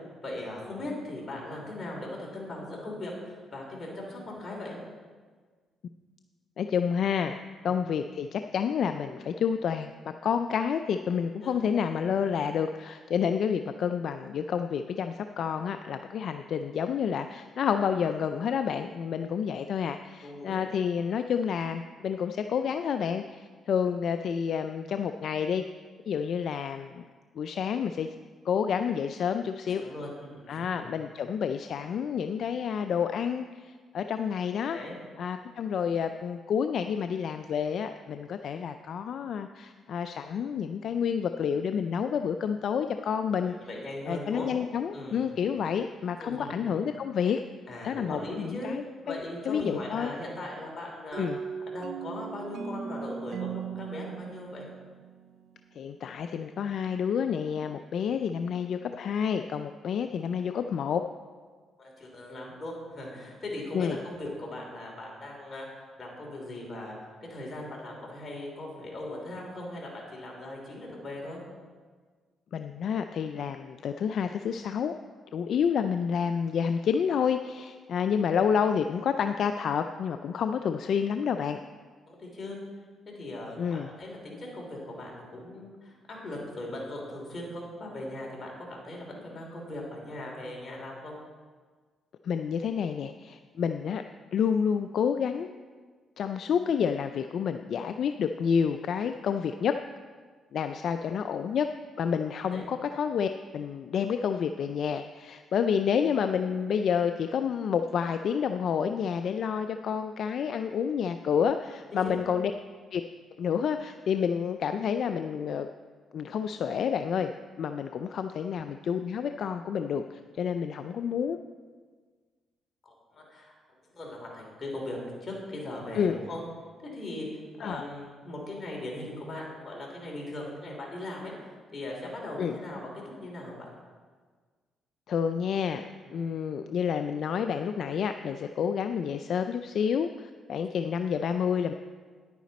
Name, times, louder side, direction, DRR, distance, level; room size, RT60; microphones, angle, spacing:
voice 1, 0.2-4.8 7.6-7.7 11.4-11.6 20.2-20.6 29.8-30.9 34.7-35.0 43.4-44.5 44.9-45.3 46.2-46.6 47.7-51.3 51.7-54.7 61.8-65.7 66.0-71.4 82.1-82.6 83.0-91.2 101.2-101.3 102.5-102.7 111.9-112.2 118.0-118.2 122.8-123.6 123.9-126.4 126.8-127.3 127.6-131.3 131.7-132.9 133.2-133.7 136.0-136.1, left 1 dB, 35° left, -2 dB, 3.2 m, -39 dB
voice 2, 6.6-9.9 10.2-25.6 26.1-27.0 27.4-28.1 28.4-29.8 30.5-34.8 35.2-43.5 44.1-47.4 47.8-49.2 49.5-50.1 51.2-51.4 55.8-61.0 63.7-64.0 72.5-74.9 75.3-81.6 83.6-83.9 92.2-94.0 94.3-95.5 96.2-99.8 100.5-101.7 102.0-112.5 112.9-113.0 113.4-115.7 116.1-117.3 117.6-121.4 125.9-126.2 127.6-127.8 132.4-132.6 135.1-141.7, left 7 dB, 65° left, 8 dB, 0.3 m, -29 dB
sound 1, 51.1-55.8, right 7 dB, 65° right, 0.4 m, -39 dB
10.0 x 9.1 x 4.2 m, 1.5 s
cardioid pair, 90°, 0 cm